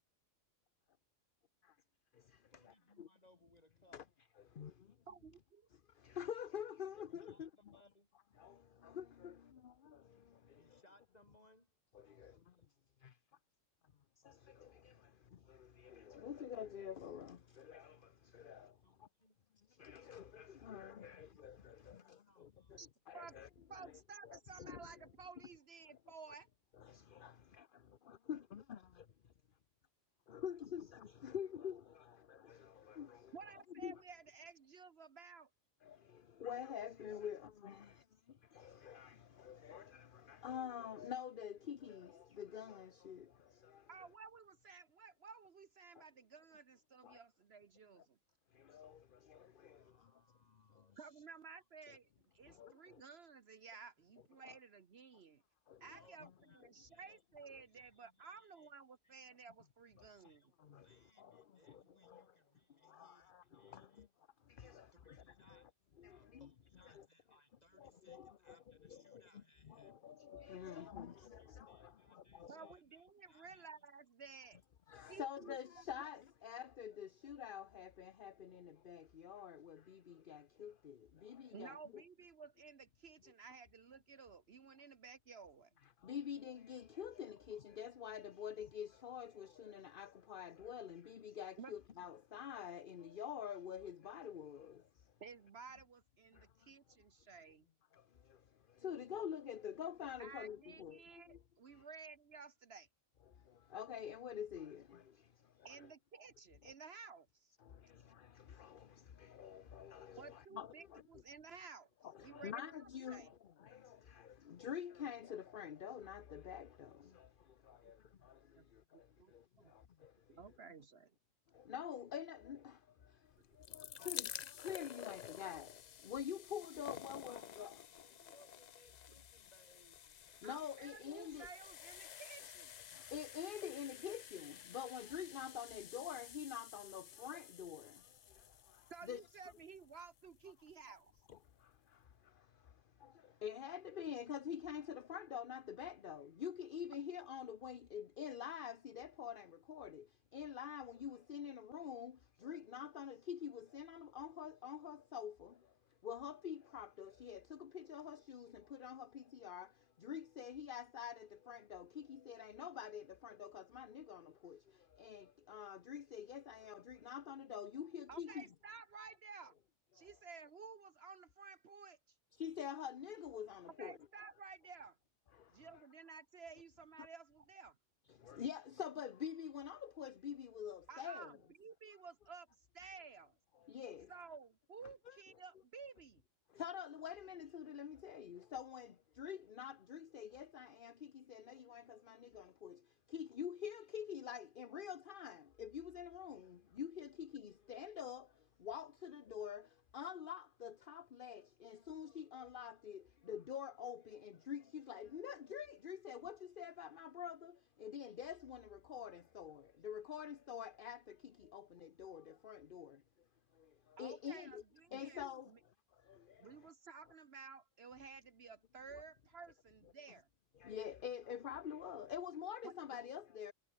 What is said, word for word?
What's he got jail for, bro? Folks stopping somebody like the police did, boy. What I said we had to ask Jules about. What happened with um, um no the Kiki's, the gun shit. Oh, what we were saying, what what was we saying about the guns and stuff yesterday, Jules? Cause remember I said it's three guns and y'all you played it again. I kept saying Shay said that, but I'm the one was saying there was three guns. But we didn't realize that. So the shots after the shootout happened happened in the backyard where B B got killed at. B B got no, B B was in the kitchen. I had to look it up. He went in the backyard. B B didn't get killed in the kitchen. That's why the boy that gets charged was shooting in the occupied dwelling. B B got killed outside in the yard where his body was. His body was in the kitchen, Shay. Tootie, go look at the go find the police report. We read it yesterday. Okay, and what is it? In the kitchen, in the house. But two victims was in the house. You read Mind you, Drake came to the front door, not the back door. Okay, sir. No, clearly you ain't forgot. When you pulled up, what was the... No, it ended... It ended in the kitchen, but when Drake knocked on that door, he knocked on the front door. So the, you tell me he walked through Kiki's house? It had to be, because he came to the front door, not the back door. You can even hear on the way in live. See, that part ain't recorded. In live, when you was sitting in the room, Drake knocked on it. Kiki was sitting on on her on her sofa with her feet propped up. She had took a picture of her shoes and put it on her P T R. Drake said he outside at the front door. Kiki said ain't nobody at the front door because my nigga on the porch. And uh, Drake said, yes, I am. Drake knocked on the door. You hear Kiki. Okay, stop right there. She said who was on the front porch? She said her nigga was on the okay, porch. Okay, stop right there. Jill, didn't I tell you somebody else was there? Yeah, so but B B went on the porch. B B was upstairs. Uh-uh, B B was upstairs. Yes. So who killed B B? Hold on, wait a minute, Tootie, let me tell you. So when Drake not Drake said, yes, I am, Kiki said, no, you ain't, because my nigga on the porch. Kiki, you hear Kiki, like, in real time. If you was in the room, you hear Kiki stand up, walk to the door, unlock the top latch, and as soon as she unlocked it, the door opened, and Drake, she was like, no, Drake, Drake said, what you said about my brother? And then that's when the recording started. The recording started after Kiki opened that door, the front door. It okay, ended. And so... we was talking about it had to be a third person there. Yeah, it, it probably was. It was more than somebody else there.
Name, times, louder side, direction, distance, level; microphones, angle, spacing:
voice 1, 2.5-4.1 6.8-8.1 10.6-11.7 12.1-12.4 18.8-19.3 21.7-22.9 49.7-51.4 55.9-57.2 57.7-58.7 59.0-59.4 60.0-60.5 60.8-64.1 64.6-65.7 66.0-70.1 70.7-73.9 74.3-74.4 127.0-130.2, left 1 dB, 30° left, 6.1 m, -70 dB
voice 2, 5.1-5.7 22.8-22.9 23.1-23.3 23.7-26.5 33.3-35.5 43.9-48.2 51.0-55.4 55.8-56.3 56.5-60.4 72.5-74.6 75.1-75.6 75.9-76.0 81.5-85.7 91.6-91.7 95.2-97.7 100.2-102.9 105.6-107.5 110.2-111.9 112.2-112.5 113.1-113.3 117.8-117.9 118.6-118.7 119.2-119.3 119.6-119.7 120.3-121.1 123.7-123.9 130.4-132.7 138.9-141.1 168.1-169.5 169.9-172.0 173.8-175.0 175.5-177.8 180.9-183.3 184.1-186.2 214.0-215.6 216.4-220.3 222.6-222.7, right 5 dB, 55° right, 1.3 m, -54 dB
voice 3, 6.0-7.8 8.4-8.6 8.8-9.4 9.6-10.0 11.9-12.3 14.3-14.4 14.6-14.9 15.5-18.0 18.3-18.7 19.8-22.0 22.4-22.5 23.1-24.8 26.8-27.7 28.1-29.0 30.3-33.3 33.7-34.0 35.9-36.0 36.4-37.9 38.5-43.3 43.7-43.8 47.0-47.2 48.7-49.0 49.3-49.8 52.6-52.7 54.4-54.5 55.7-55.8 56.2-56.3 60.7-60.8 61.2-61.4 61.7-62.2 62.9-63.9 64.6-65.2 65.5-65.6 66.0-66.5 66.9-67.0 67.8-68.6 68.9-69.2 69.6-72.7 74.9-82.0 86.0-94.8 98.8-101.0 101.3-101.4 103.7-105.0 105.8-105.9 108.2-108.9 109.2-111.0 112.0-117.3 117.7-117.9 121.6-122.8 123.7-124.3 124.6-125.7 126.0-127.7 130.4-131.5 133.1-138.0 139.0-139.5 141.3-141.4 143.0-143.1 143.4-150.0 150.3-152.2 152.4-155.5 156.0-159.7 160.0-164.6 165.0-168.5 172.4-174.0 175.7-175.8 178.2-181.4 183.7-184.1 185.1-185.2 186.6-192.8 193.1-198.3 198.6-199.7 199.9-207.5 207.8-213.0 214.0-214.6 214.9-215.5 216.1-216.2 218.9-219.0 220.6-223.5, left 9 dB, 50° left, 0.8 m, -47 dB
sound 1, 123.4-140.4 141.2-141.3 141.5-141.6, left 10 dB, 70° left, 0.4 m, -52 dB
omnidirectional pair, 1.3 m